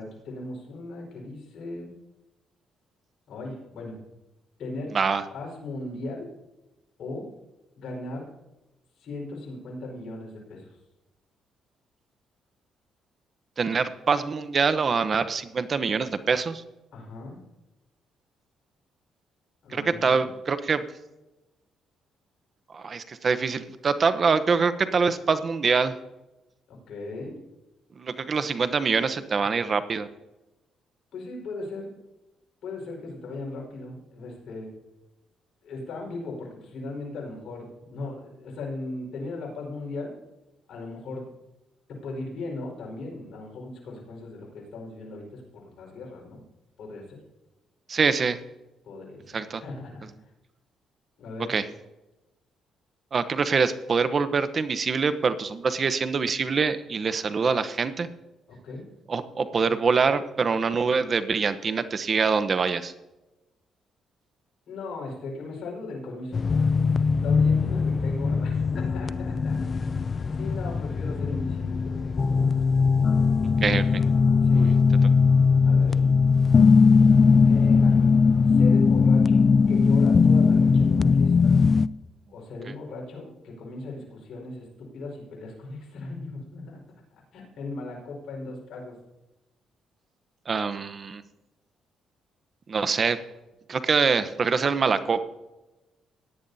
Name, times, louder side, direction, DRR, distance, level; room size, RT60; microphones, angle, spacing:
voice 1, 0.0-1.9 3.3-4.0 4.6-4.9 5.3-6.3 7.0-7.3 7.8-8.3 9.0-10.7 16.9-17.4 19.6-20.3 26.7-27.4 31.1-31.9 32.6-34.7 35.6-40.1 40.7-41.2 41.9-46.4 46.8-47.2 48.8-50.1 51.2-51.5 58.6-58.9 64.7-66.7 67.2-69.9 70.3-72.5 74.4-74.8 75.6-76.0 77.5-78.1 78.4-81.6 82.3-86.8 87.3-88.9, left 2 dB, 70° left, -1 dB, 4.7 m, -38 dB
voice 2, 4.9-5.2 13.6-16.6 19.7-20.8 22.7-25.9 28.0-30.1 47.9-48.4 49.3-49.6 51.5-51.6 53.1-58.1 59.1-62.9 73.6-73.8 90.5-91.2 92.7-93.2 93.7-95.2, right 5 dB, 45° right, 12 dB, 0.9 m, -24 dB
sound 1, 66.3-81.9, left 5 dB, 40° left, 0.4 m, -20 dB
17.5 x 10.5 x 2.7 m, 1.0 s
cardioid pair, 90°, 0 cm